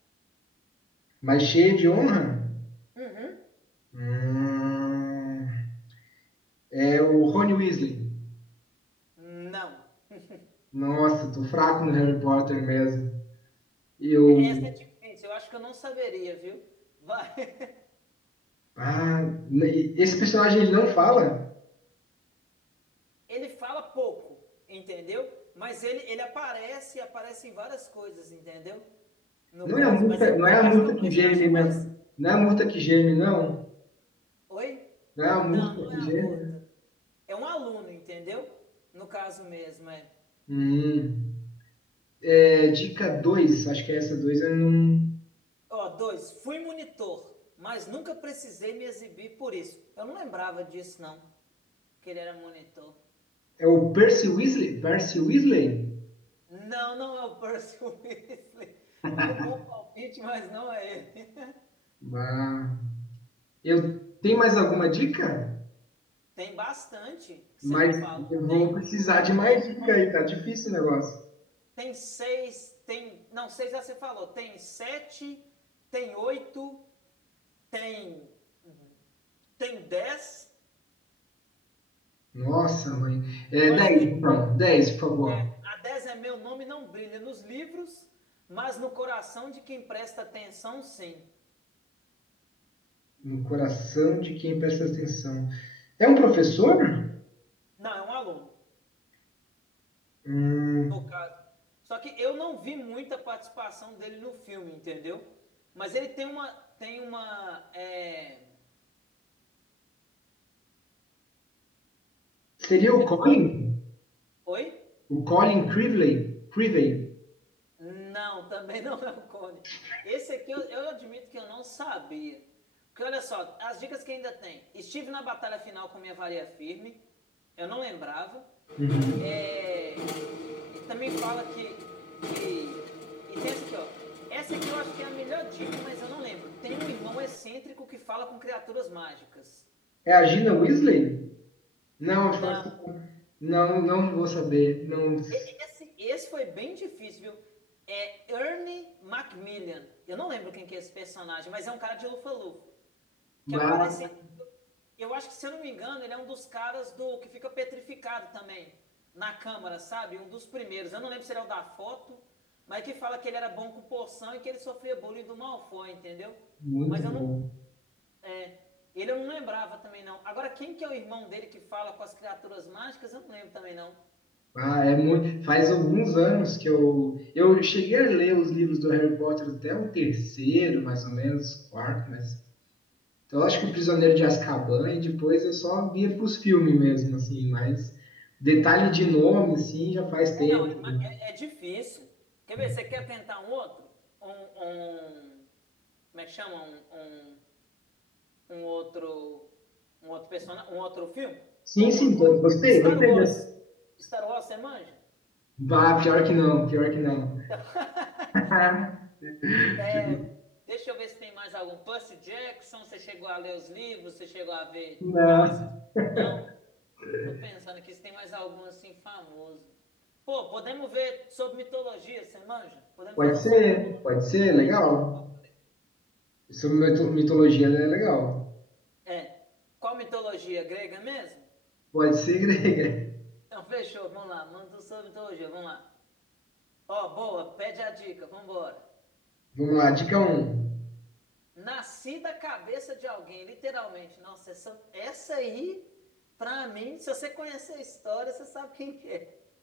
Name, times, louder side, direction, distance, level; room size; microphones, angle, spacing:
voice 1, 1.2-2.6 3.9-5.7 6.7-8.3 10.7-13.1 14.0-14.7 18.8-21.5 29.6-31.9 32.2-33.6 35.2-36.6 40.5-41.5 42.2-45.2 53.6-56.0 59.0-59.5 62.0-63.0 63.6-63.9 64.2-65.6 67.6-68.0 68.3-71.2 82.3-85.4 93.2-97.1 100.3-101.0 112.6-113.7 115.1-117.1 119.6-120.0 128.8-129.3 140.1-141.3 142.0-142.5 143.4-145.3 153.5-153.9 166.6-167.4 174.5-182.3 183.3-187.9 188.4-191.0 201.7-203.3 205.6-207.5 208.3-209.8 210.1-210.2 215.0-215.6 215.9-216.4 217.0-217.5 223.2-225.4 226.5-228.5 231.9-233.1 239.5-240.9, left 1 dB, 30° left, 1.1 m, -23 dB
voice 2, 3.0-3.4 9.2-9.8 10.1-10.4 14.3-14.6 15.0-16.6 17.0-17.7 23.3-24.4 24.7-28.9 29.5-31.7 34.5-34.8 35.4-36.4 37.3-38.5 38.9-40.1 45.7-47.3 47.6-51.2 52.0-52.9 56.5-61.6 63.7-63.9 66.4-68.2 68.5-68.7 69.3-70.0 71.8-75.4 75.9-76.8 77.7-78.3 78.6-79.0 79.6-80.4 83.6-84.1 85.2-88.0 88.5-91.2 97.8-98.5 100.9-101.3 101.9-105.3 105.7-108.5 113.0-113.4 114.5-114.8 117.8-119.6 120.0-122.4 123.0-127.0 127.6-128.4 129.2-130.1 130.7-131.8 132.2-132.8 133.3-133.9 134.3-139.6 142.3-142.7 145.3-147.4 147.9-152.6 153.5-154.1 155.0-158.7 159.1-162.2 162.7-166.4 166.9-167.2 168.2-168.5 168.9-173.9 190.4-192.1 192.5-193.9 194.2-195.4 196.1-197.4 198.5-199.4 200.0-201.4 201.8-202.3 202.7-203.3 204.1-205.0 207.5-208.5 209.8-210.2 210.7-215.0 215.3-215.5 216.1-216.4 217.3-219.7 220.3-223.6 224.6-224.7 229.0-229.3 229.8-231.4 233.5-235.8 236.9-238.8 241.6-245.8 246.4-249.2, equal, 20° right, 3.1 m, -37 dB
sound 1, 128.7-137.4, left 1 dB, 50° left, 1.8 m, -38 dB
28.5 x 13.5 x 2.8 m
head